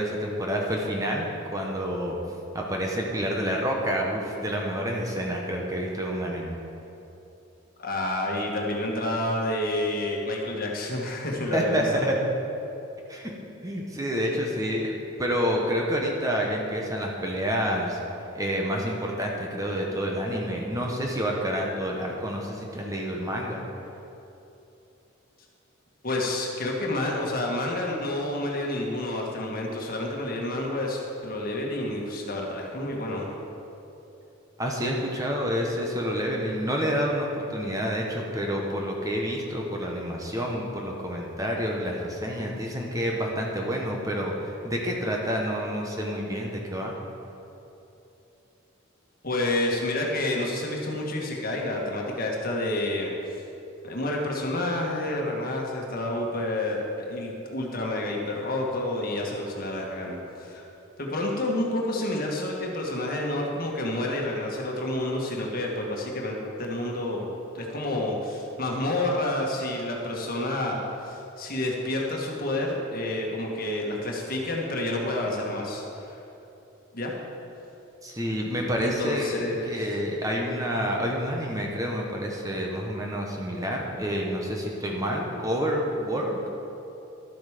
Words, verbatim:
esa temporada fue el final, cuando aparece el Pilar de la Roca, uf, de las mejores escenas creo que he visto en un anime. Ah, y también la entrada de Michael Jackson en la tercera. Sí, de hecho sí, pero creo que ahorita ya empiezan las peleas eh, más importantes, creo, de todo el anime. No sé si abarcará todo el arco, no sé si te has leído el manga. Pues creo que man, o sea, manga no me leí ninguno hasta el momento, solamente me leí el manga, es Solo Leveling, y pues la verdad es muy bueno. Ah, sí, he escuchado ese Solo Leveling. No le he dado una oportunidad, de hecho, pero por lo que he visto, por la animación, por los comentarios, las reseñas, dicen que es bastante bueno, pero ¿de qué trata? No, no sé muy bien de qué va. Pues mira que no sé si has visto mucho Isekai, la temática esta de de muere el personaje, renace, está super, y ultra mega hiper roto y hace lo que se le da la gana. De pronto es un poco similar, solo que el personaje no es como que muere y renace en otro mundo, sino que pues, básicamente el mundo es como mazmorras y la persona, si despierta su poder, eh, como que las clasifican, pero ya no puede avanzar más. ¿Ya? Sí, me parece ser Entonces, que hay una, hay un anime, creo, me parece más o menos similar. Eh, no sé si estoy mal. Overworld.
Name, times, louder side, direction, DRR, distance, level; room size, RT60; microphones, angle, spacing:
voice 1, 0.0-2.2 2.5-6.6 11.5-12.1 13.1-13.3 13.6-18.0 18.3-23.6 34.6-46.9 78.0-79.4 79.7-86.5, equal, 15° right, -1 dB, 1.0 m, -28 dB
voice 2, 7.8-12.1 26.0-33.3 49.2-53.4 53.8-60.7 61.0-67.3 67.5-76.2 76.9-77.1 78.8-79.9, left 1 dB, 45° left, -1 dB, 1.6 m, -29 dB
12.0 x 7.9 x 5.1 m, 2.9 s
head